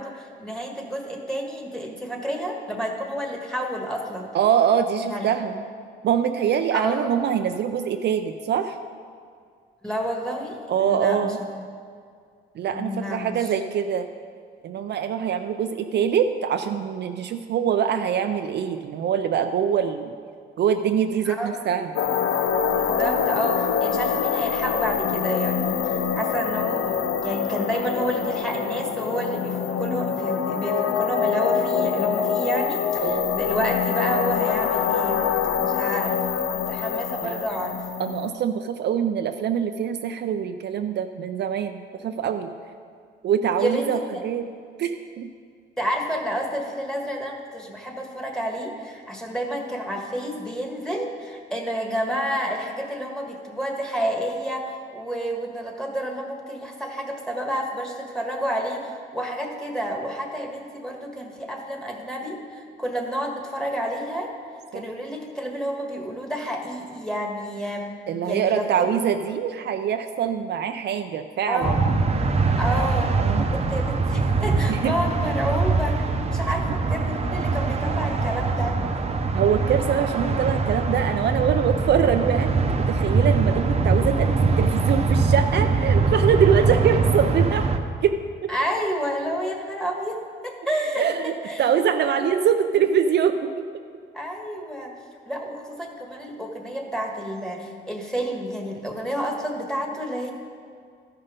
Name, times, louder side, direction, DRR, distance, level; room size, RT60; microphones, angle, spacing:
voice 1, 0.0-4.3 5.0-5.3 6.7-7.1 9.8-11.3 12.7-13.5 21.2-21.6 22.7-35.2 35.6-36.2 36.5-37.8 43.6-44.2 45.8-64.3 64.7-68.0 68.2-68.9 71.5-71.9 72.6-73.1 73.5-78.8 86.7-86.8 88.5-91.7 92.0-92.3 94.1-94.9 95.3-100.3, equal, 5° left, 1 dB, 1.6 m, -30 dB
voice 2, 4.3-5.5 6.0-8.8 10.7-11.4 12.6-14.1 14.6-20.1 20.6-21.9 33.0-33.4 37.2-37.4 38.0-42.5 43.2-44.5 44.8-45.3 64.7-64.8 68.1-71.8 73.2-73.5 74.7-74.9 79.3-87.7 88.0-88.1 91.0-93.5, right 8 dB, 60° right, 7 dB, 0.5 m, -24 dB
sound 1, 22.0-38.3, left 7 dB, 90° left, 0.6 m, -25 dB
sound 2, 71.6-87.8, right 4 dB, 30° right, 0.8 m, -23 dB
13.0 x 5.6 x 5.2 m, 2.1 s
cardioid pair, 90°, 20 cm